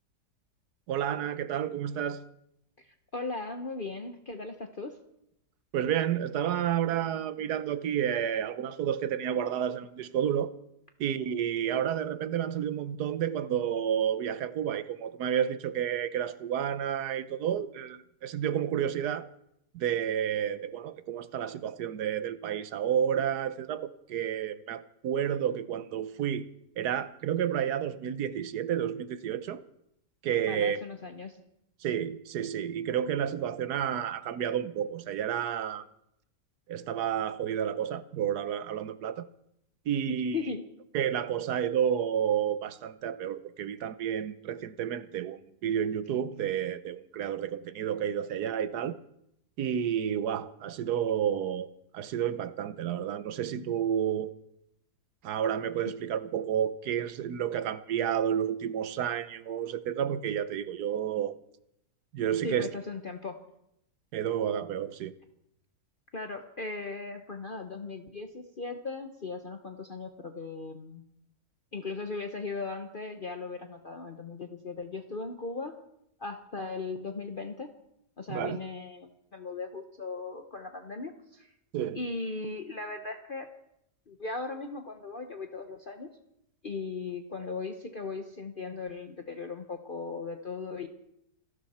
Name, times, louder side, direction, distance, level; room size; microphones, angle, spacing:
voice 1, 0.9-2.2 5.7-10.5 11.0-19.3 19.7-26.5 26.8-29.6 30.2-30.8 31.8-35.8 36.7-39.3 39.9-40.4 40.9-48.9 49.6-51.7 51.9-54.3 55.2-61.4 62.1-62.7 64.1-65.1 78.3-78.6 81.7-82.0, right 9 dB, 75° right, 1.3 m, -30 dB
voice 2, 2.8-5.0 30.5-31.4 40.3-40.7 62.4-63.4 66.1-71.0 71.7-75.8 76.2-77.7 78.2-81.5 81.9-83.5 84.1-86.1 86.6-90.9, left 3 dB, 40° left, 1.0 m, -38 dB
27.0 x 11.5 x 4.3 m
omnidirectional pair, 1.7 m